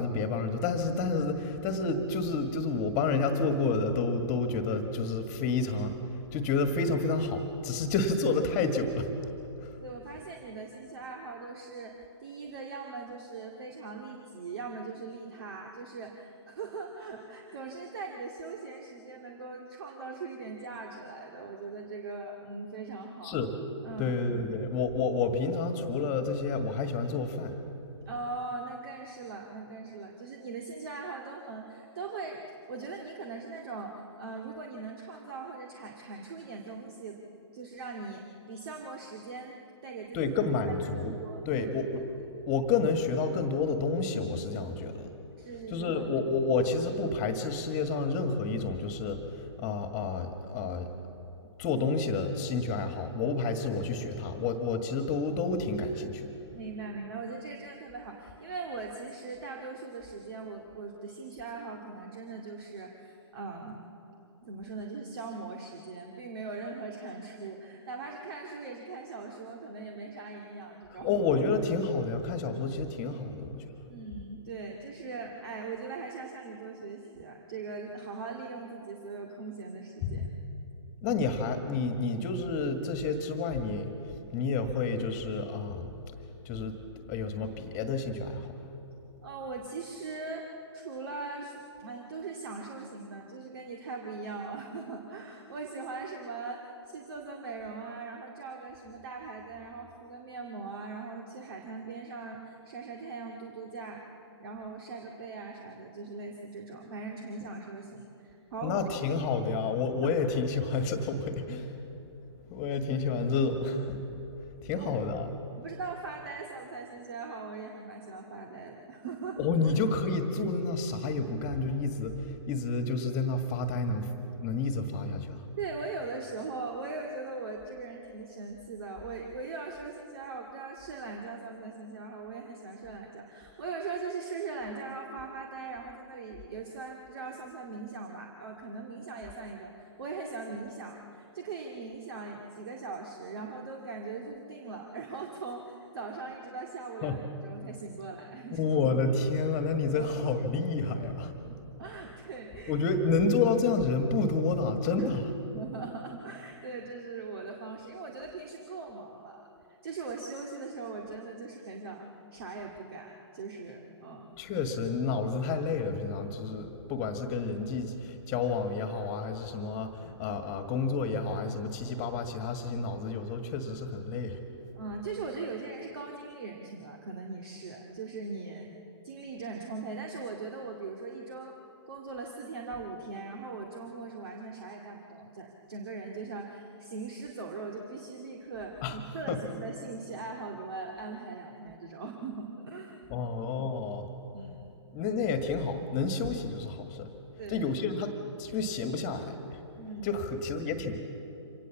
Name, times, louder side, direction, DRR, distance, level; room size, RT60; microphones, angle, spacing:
voice 1, 0.0-6.0 6.3-9.1 9.6-9.8 23.2-23.5 24.0-27.5 40.1-41.1 41.4-42.1 42.5-45.1 45.7-50.9 51.6-56.3 71.0-73.7 80.0-80.2 81.0-83.9 84.3-85.9 86.4-86.8 87.1-88.6 108.6-111.7 112.5-114.0 114.6-115.3 119.4-125.5 147.0-147.2 148.5-151.3 152.7-155.3 164.4-174.4 188.8-189.0 189.3-189.4 193.1-194.0 194.9-197.1 197.5-198.1 198.4-199.6 200.0-201.0, left 4 dB, 25° left, 6 dB, 1.8 m, -30 dB
voice 2, 9.8-23.4 23.8-24.2 28.1-37.2 37.5-40.3 40.9-41.7 45.4-46.0 56.5-63.9 64.4-71.2 72.6-72.7 73.9-80.3 89.2-104.1 104.4-108.8 110.0-110.1 114.7-114.9 115.6-119.7 125.6-148.6 149.9-150.1 151.4-152.8 155.0-155.1 155.5-159.4 159.7-164.3 174.8-178.7 179.0-181.6 181.9-193.3 194.3-194.6 197.4-197.7 199.8-200.2, right 4 dB, 55° right, 1 dB, 2.2 m, -40 dB
26.0 x 18.5 x 7.3 m, 2.9 s
figure-of-eight pair, 130°, 15 cm